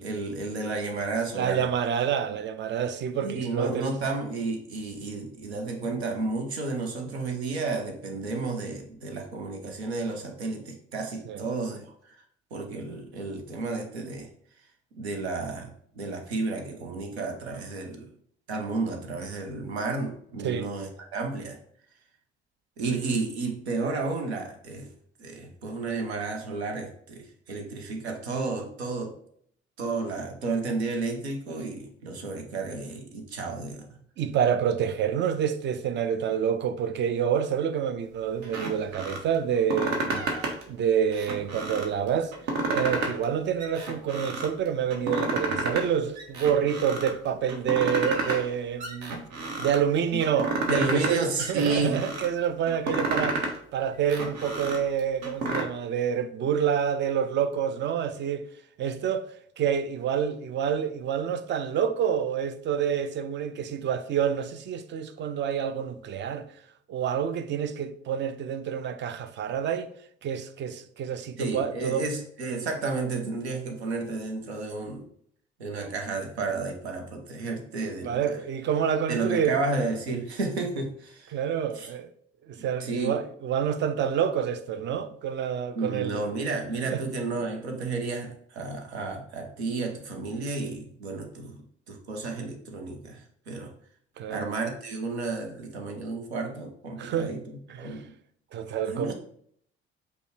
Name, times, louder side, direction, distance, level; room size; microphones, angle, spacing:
voice 1, 0.0-1.7 3.2-12.2 12.5-14.3 15.0-18.1 18.5-21.6 22.8-24.9 25.2-29.1 29.8-34.0 50.1-50.2 50.7-52.0 71.4-75.1 75.6-78.3 79.1-81.4 81.7-81.9 82.6-83.2 85.8-93.7 94.3-97.4 97.8-98.0 98.9-99.1, right 3 dB, 80° right, 0.8 m, -32 dB
voice 2, 1.4-3.9 11.3-11.4 20.4-20.7 34.2-40.2 40.7-42.3 42.7-49.2 49.6-51.2 51.5-53.5 53.7-58.5 58.8-59.3 59.6-66.5 66.9-69.9 70.2-72.1 78.0-79.6 81.3-82.1 82.5-86.2 86.9-87.1 94.2-94.4 97.0-97.3 97.7-97.9 98.5-99.1, right 8 dB, 35° right, 0.5 m, -28 dB
sound 1, 38.4-39.2 39.6-40.6 41.0-41.9 42.3-43.3 43.6-44.5 44.9-45.8 46.2-47.1 47.5-48.5 48.8-49.8 50.2-51.1 51.4-52.3 52.7-53.6 53.9-55.6, right 2 dB, 55° right, 1.0 m, -30 dB
5.4 x 2.2 x 4.3 m
figure-of-eight pair, 45°, 32 cm